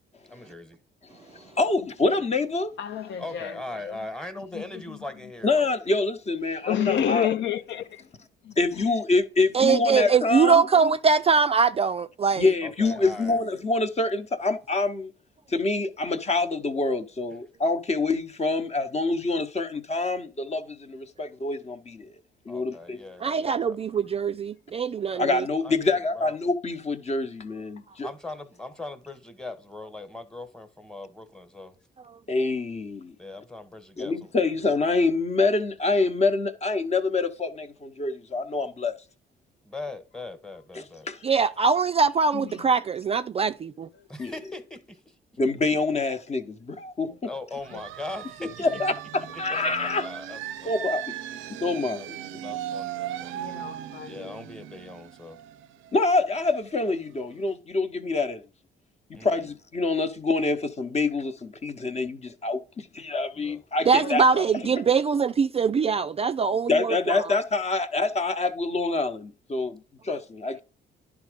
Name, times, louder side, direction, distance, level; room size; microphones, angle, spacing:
voice 1, 0.3-0.8 3.2-5.7 12.6-13.4 22.5-23.6 25.1-25.2 25.6-26.4 28.0-31.8 33.2-34.6 39.6-41.1 44.1-45.0 47.2-48.7 49.6-50.8 52.0-52.1 52.4-53.5 54.1-55.4 59.1-59.5 63.3-63.6, left 2 dB, 5° left, 1.2 m, -40 dB
voice 2, 1.3-2.7 5.4-7.3 8.6-10.6 12.4-15.1 15.5-22.1 22.5-23.0 25.2-28.1 32.3-33.1 34.0-38.9 40.8-41.2 44.2-44.3 45.4-47.1 48.6-50.0 50.6-51.2 51.6-52.2 55.9-58.4 59.1-64.5 66.7-70.6, left 3 dB, 35° left, 0.9 m, -26 dB
voice 3, 2.8-4.0 4.5-5.0 6.5-8.1 8.4-8.9 42.3-42.7 44.0-44.1 47.1-47.2 47.7-47.8 48.7-48.8 53.3-54.5 64.0-65.0, left 10 dB, 70° left, 0.7 m, -31 dB
voice 4, 9.5-12.5 23.2-25.4 41.2-43.9 63.9-67.2, right 5 dB, 30° right, 0.3 m, -22 dB
sound 1, 47.6-57.1, right 11 dB, 85° right, 0.5 m, -38 dB
10.5 x 3.6 x 5.0 m
cardioid pair, 90°, 20 cm